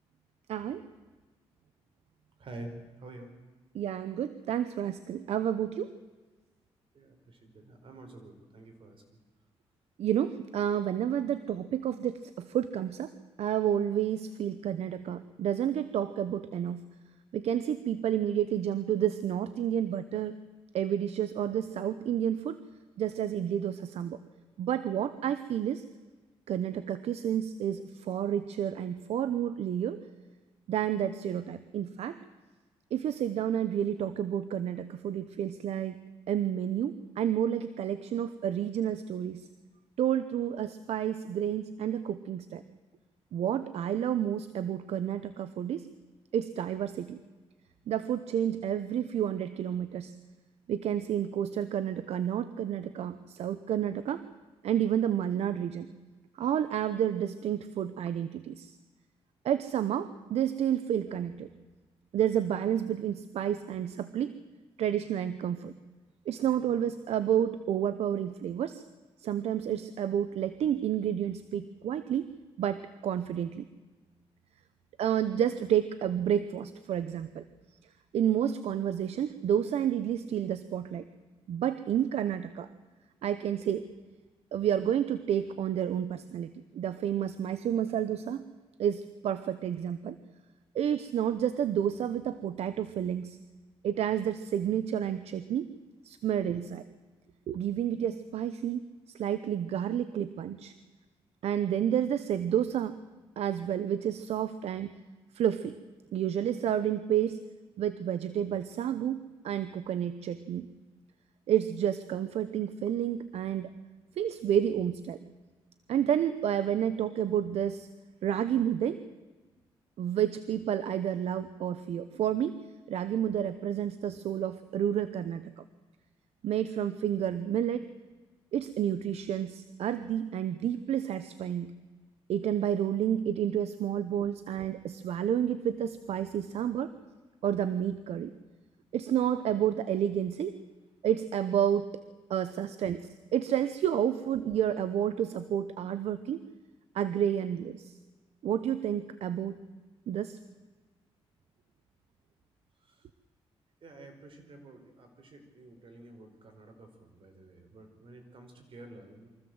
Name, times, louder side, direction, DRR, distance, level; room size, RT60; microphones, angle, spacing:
voice 1, 0.5-0.8 3.7-5.9 10.0-13.1 13.4-16.8 17.3-20.3 20.7-22.6 23.0-24.2 24.6-25.8 26.5-30.0 30.7-32.2 32.9-36.0 36.3-39.5 40.0-42.6 43.3-45.9 46.3-47.2 47.9-50.1 50.7-54.2 54.6-55.9 56.4-58.8 59.4-61.5 62.1-64.4 64.8-65.7 66.3-68.8 69.2-72.3 72.6-73.6 75.0-77.4 78.1-81.1 81.5-82.7 83.2-83.9 84.5-88.4 88.8-90.2 90.7-93.4 93.8-95.7 96.0-96.8 97.5-98.8 99.1-100.7 101.4-103.0 103.4-104.9 105.3-105.8 106.1-107.4 107.8-110.7 111.5-113.7 114.2-115.2 115.9-117.9 118.2-119.0 120.0-122.6 122.9-125.6 126.4-127.9 128.5-131.7 132.3-136.9 137.4-138.3 138.9-140.6 141.0-141.9 142.3-143.0 143.3-146.4 146.9-148.0 148.4-149.6 150.1-150.4, right 9 dB, 75° right, 13 dB, 0.9 m, -30 dB
voice 2, 2.4-2.7 3.0-3.3 6.9-9.0 152.8-153.1 153.8-159.3, right 2 dB, 55° right, 5 dB, 4.9 m, -49 dB
24.0 x 15.5 x 7.9 m, 1.3 s
cardioid pair, 90°, 11 cm